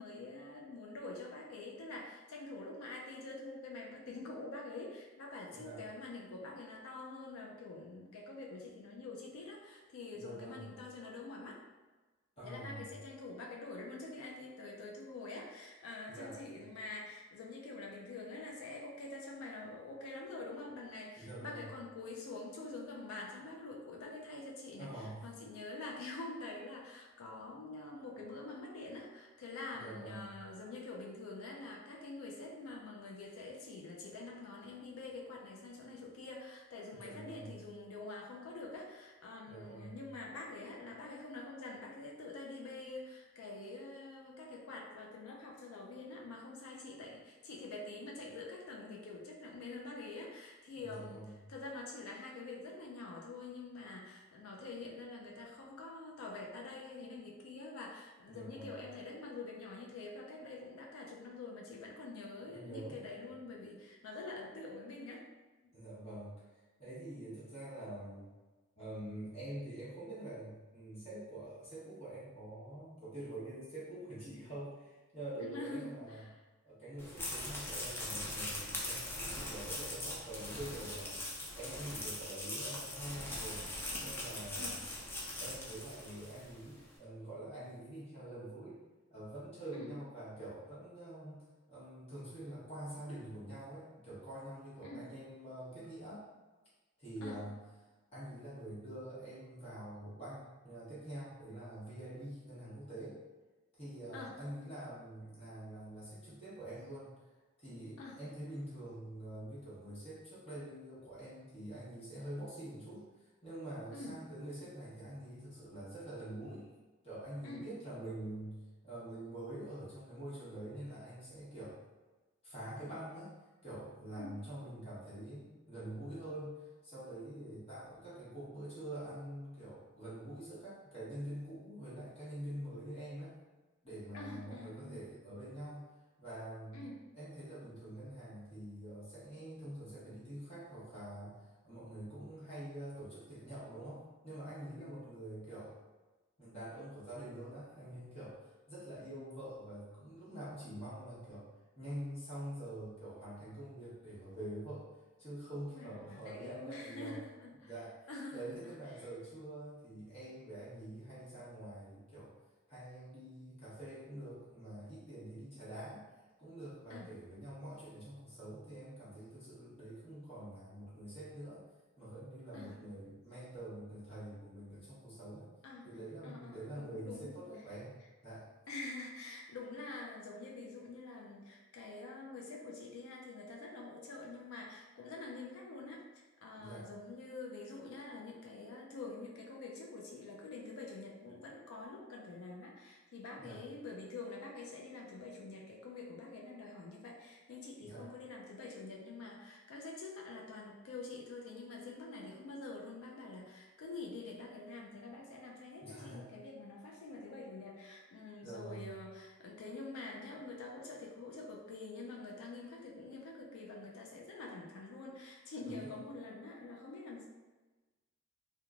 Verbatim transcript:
mới, a, muốn đổi cho bác ấy, tức là tranh thủ lúc mà i tê chưa thu cái máy tính cũ của bác ấy, bác bảo chứ cái Vâng. màn hình của bác ấy nó to hơn và, kiểu, cái công việc của chị thì nó nhiều chi tiết á, thì dùng cái màn hình to Vâng. cho nó đỡ mỏi mắt. Thế là bác ấy sẽ Ờ. tranh thủ bác ấy đổi luôn trước khi i tê tới tới thu hồi á, à, cho chị. Dạ. Mà giống như kiểu là bình thường á là sẽ ô kê ra trong ngày là ô kê lắm rồi, đúng không? Đằng này Dạ bác ấy vâng. còn cúi xuống, chui xuống gầm bàn xong bác lụi cụi bác ấy thay cho chị này. Ờ. Hoặc chị nhớ là cái hôm đấy là có, ơ, một cái bữa mà mất điện á, thế là, Dạ vâng. ờ, giống như kiểu bình thường á là các cái người sếp mà mà người Việt sẽ chỉ là chỉ tay năm ngón em đi bê cái quạt này sang chỗ này chỗ kia, tại dùng máy Dạ phát điện thì vâng. dùng điều hòa không có được á. Ờm, Dạ vâng. nhưng mà bác ấy á là bác ấy không nói không rằng, bác ấy sẽ tự tay đi bê cái, ơ, các cái quạt vào từng lớp học cho giáo viên á, mà không sai chị, tại chị thì bé tí mà chạy giữa các tầng thì, kiểu, chắc là cũng bé hơn bác ấy á. Thì, Dạ ờm, thật vâng. ra nó chỉ là hai cái việc rất là nhỏ thôi, nhưng mà nó thể hiện ra là người ta không có tỏ vẻ ta đây hay thế này thế kia. Và Dạ giống như kiểu em thấy vâng. đấy, mặc dù việc nhỏ như thế và cách đây cũng đã cả chục năm rồi mà chị vẫn còn nhớ Đúng, những cái đúng. đấy luôn, bởi vì nó rất là ấn tượng với mình á. Dạ vâng. Đấy thì thực ra là, ờm, em thì em không biết là, ừm, sếp của sếp cũ của em có có tuyệt vời như sếp cũ của chị không? Nhưng mà đối với em là, ờ, cái người sếp thứ hai của em là một người em cảm thấy chị ấy rất là xuất sắc và bây giờ là em đã nghỉ việc ở đấy, ơ, hai năm rồi. Nhưng mà em với lại anh ấy, ừm, gọi là, anh ấy thì theo gần gũi, ờ, vẫn chơi với nhau Ừm. và, kiểu, vẫn, ơ, ừm, thường xuyên là qua gia đình của nhau ấy, kiểu, coi nhau như, kiểu, anh Ừm. em, ơ, kết nghĩa. Thì, Ờ. ờ, anh ấy là người đưa em vào banh, ờ, tiếp theo đấy là vê i bê, Ngân hàng Quốc tế. Thì, ờ, Ờ. anh ấy là, ừm, là là là sếp trực tiếp của em luôn. Thì Ờ. em thấy bình thường, ờ, như kiểu người sếp trước đây của em thì anh ấy sẽ hơi bossy một chút, nhưng mà sang Ừm. tới người sếp này thì anh ấy thực sự là rất là gần gũi. Kiểu, anh ấy biết Ừm. là mình, ờ, mình mới ở trong cái môi trường đấy nên là anh sẽ, kiểu, phá cái băng á, kiểu, làm Ừm. cho mình cảm thấy gần gũi hơn. Sau đấy thì tạo các cái cuộc bữa trưa ăn, kiểu, gần gũi giữa các cái nhân viên cũ với lại các nhân viên mới như em á, để À, mà mọi người ừm. có thể ở bên nhau. Và Ừm. em thấy là bình thường ngân hàng thì, ờ, sẽ thông thường sẽ phải đi tiếp khách hoặc là mọi người cũng hay, ơ, tổ chức tiệc nhậu, đúng không? Nhưng mà anh ấy là một người, kiểu, ừm, đàn ông của gia đình luôn á, anh ấy, kiểu, rất là yêu vợ và cũng lúc nào cũng chỉ mong là, kiểu, nhanh xong giờ, kiểu, hoàn thành công việc để mà về với vợ, chứ không, kiểu, À, ờ, đáng yêu. leo lẹo nhiều. Dạ. Đấy, thế nên là giờ trưa thì em với anh ấy hay ra ngoài, kiểu, hai anh em đi cà phê cũng được, mà ít tiền thì đi trà đá cũng được và À. kể với nhau mọi chuyện ở trong cuộc sống. Thì em cảm thấy thực sự đấy không còn là một người sếp nữa, mà gần như là một À. người mentor, một người thầy của mình ở trong cuộc sống ấy. À, Thì đấy là ờ, ờ, đấy là ờ, người sếp đúng. tốt nhất của em. Dạ. Đúng là giống như ví dụ như là cái, ơ, người sếp của chị đi ha, thì người ta rất là hỗ trợ nhưng mà cũng rất là nghiêm khắc luôn á. Ờ, Dạ. giống như ví dụ nhá, là những cái, ơ, thường những cái công việc trước của chị là cứ đến thứ Bảy, Chủ nhật cũng vẫn có lúc cần phải làm á. Thì bác Dạ. ấy bởi vì thường là bác ấy sẽ đi làm thứ Bảy, Chủ nhật, cái công việc của bác ấy là đòi hỏi như vậy. Nhưng chị thì không Dạ. có đi làm thứ Bảy, Chủ nhật nhưng mà các sếp trước á là toàn kêu chị thôi. Thế nhưng mà riêng bác này thì không bao giờ luôn, bác bảo là "Cứ nghỉ đi để bác ấy làm." Thế là bác sẽ làm thay hết cho chị những cái việc mà nó phát sinh vào thứ Bảy, Chủ nhật. Ừm, Dạ rồi, vâng. ờ, ờ, thế nhưng mà nhá, người ta hỗ trợ thì cũng hỗ trợ cực kỳ, nhưng mà người ta nghiêm khắc thì cũng nghiêm khắc cực kỳ và người ta sẽ rất là thẳng thắn luôn. Chị nhớ có Đúng. một lần á là không biết làm s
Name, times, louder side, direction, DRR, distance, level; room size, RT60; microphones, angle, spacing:
voice 1, 0.0-11.6 12.4-51.2 51.5-65.3 75.4-76.4 84.5-84.8 89.7-89.9 94.8-95.0 97.2-97.4 104.1-104.4 108.0-108.2 113.9-114.2 117.4-117.7 124.2-124.3 134.1-135.0 136.7-137.0 144.8-145.0 155.7-157.7 158.1-159.1 166.9-167.1 172.5-172.7 175.6-176.0 176.2-177.3 178.7-217.3, left 3 dB, 90° left, -1 dB, 0.4 m, -46 dB
voice 2, 10.1-10.7 12.4-12.9 16.1-16.4 21.2-21.7 24.8-25.3 29.7-30.4 36.9-37.6 39.5-40.0 50.7-51.4 58.3-58.8 62.5-63.0 65.7-66.5 66.8-68.3 68.8-76.3 76.6-81.2 81.5-83.7 84.0-84.8 85.4-88.8 89.1-96.3 97.0-97.6 98.1-103.2 103.7-107.2 107.6-116.7 117.0-121.8 122.4-123.3 123.6-133.4 133.8-135.9 136.2-136.8 137.1-145.7 146.4-151.5 151.8-154.9 155.2-157.2 157.6-162.3 162.7-171.6 172.0-175.5 175.8-178.5 186.6-186.9 193.4-193.6 197.8-198.1 205.8-206.3 208.4-208.9 215.6-216.0, right 1 dB, 30° left, -10 dB, 1.0 m, -46 dB
sound 1, 77.0-86.5, left 1 dB, 10° left, 0.3 m, -41 dB
3.0 x 2.1 x 2.4 m, 1.2 s
head